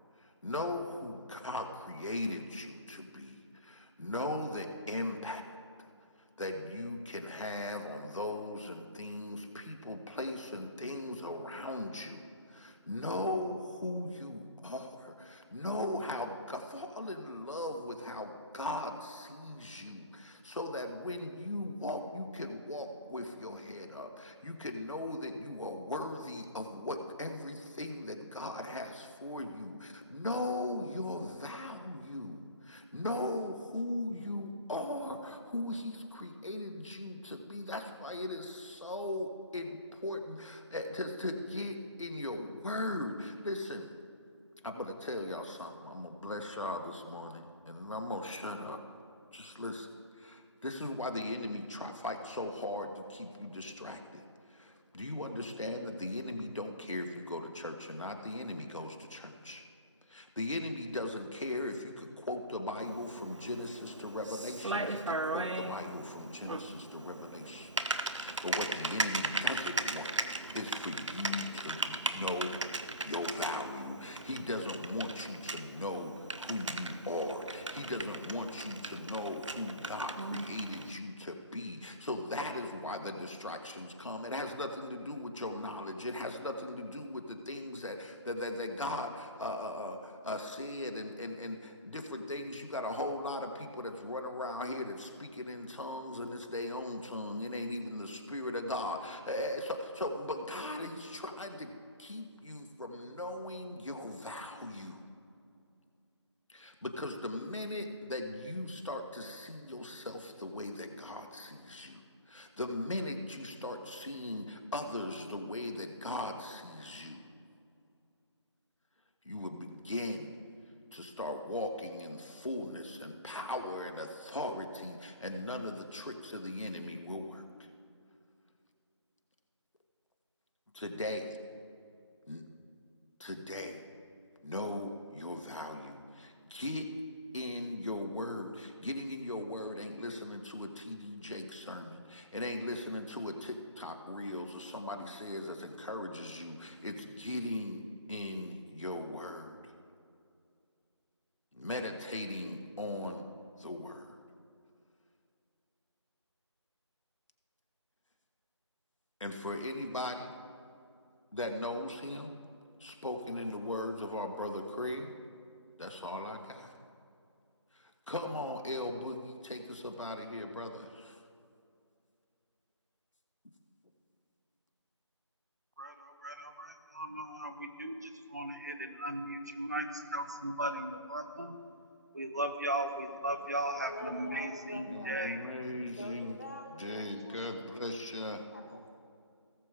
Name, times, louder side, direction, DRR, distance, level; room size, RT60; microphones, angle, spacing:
voice 1, 0.2-5.4 6.4-43.9 44.6-48.8 49.3-49.9 50.2-54.2 54.5-59.6 60.1-67.7 68.1-72.6 73.0-101.7 102.0-105.0 106.5-112.0 112.3-117.2 119.2-120.3 120.9-127.7 130.7-131.4 132.3-132.5 133.2-133.8 134.4-136.9 137.3-147.8 148.1-149.7 151.5-153.3 153.6-154.2 159.2-160.3 161.3-162.3 162.8-165.1 165.8-166.7 167.7-171.2 184.9-186.4 186.7-188.4, left 1 dB, 85° left, 4 dB, 1.5 m, -38 dB
Typing, 62.8-80.9, right 2 dB, 80° right, 0.8 m, -38 dB
voice 2, 175.8-181.5 182.1-185.4, right 1 dB, 35° right, 7 dB, 0.8 m, -37 dB
voice 3, 183.8-185.4 185.7-187.5 188.5-189.0, left 1 dB, 35° left, 2 dB, 1.3 m, -45 dB
18.0 x 7.0 x 3.6 m, 2.5 s
figure-of-eight pair, 175°, 16 cm